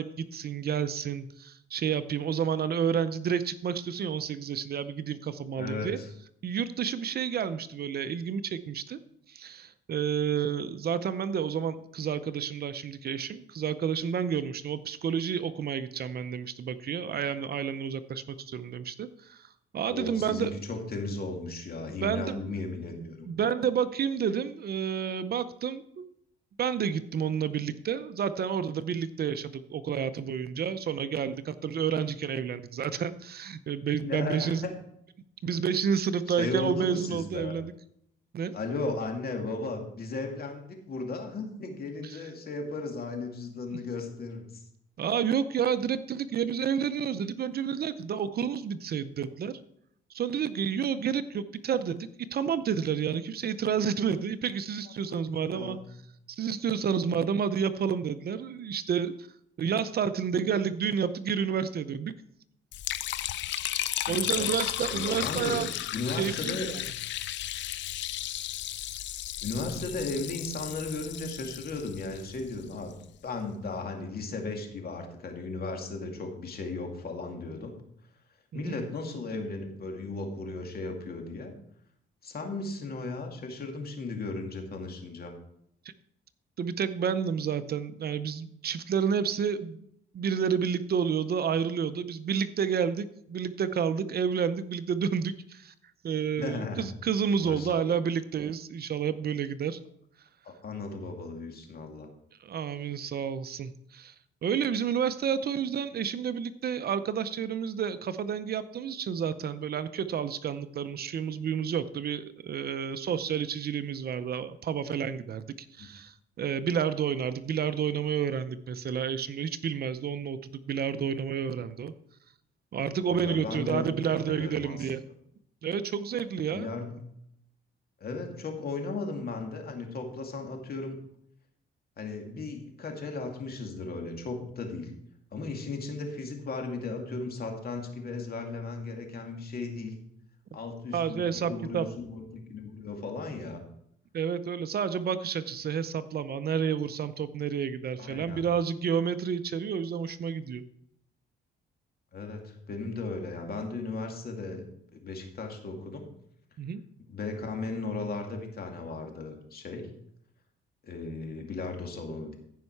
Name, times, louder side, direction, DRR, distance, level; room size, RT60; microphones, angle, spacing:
voice 1, 0.0-6.0 6.4-9.0 9.3-19.5 19.7-20.5 22.0-22.4 22.9-26.0 26.6-34.7 35.4-37.7 38.3-38.5 42.1-42.2 43.7-43.8 45.0-49.5 50.1-55.8 56.3-59.3 59.6-62.1 63.7-63.8 64.1-65.7 66.2-66.8 78.5-78.8 86.6-89.9 90.1-95.7 96.0-99.8 102.4-104.1 104.4-115.4 115.7-121.9 122.7-125.0 125.6-126.7 140.9-141.9 144.1-150.6 156.6-156.8, right 7 dB, 50° right, 13 dB, 0.6 m, -30 dB
voice 2, 5.6-6.1 19.8-23.3 34.0-34.7 36.3-37.5 38.5-44.6 55.3-55.9 64.1-64.5 64.9-65.6 65.9-66.7 69.4-72.9 73.2-77.7 78.5-81.5 82.2-85.3 96.4-96.9 97.4-98.0 100.4-102.1 123.1-123.9 124.3-124.9 126.5-127.0 128.0-131.0 132.0-134.9 135.3-140.0 140.5-143.6 148.0-148.4 152.1-154.6 154.9-156.1 157.1-159.9 160.8-162.4, left 3 dB, 50° left, 3 dB, 2.3 m, -36 dB
Liquid, 62.7-72.9, left 13 dB, 65° left, 0.4 m, -34 dB
15.0 x 5.5 x 4.6 m, 0.72 s
cardioid pair, 90°, 20 cm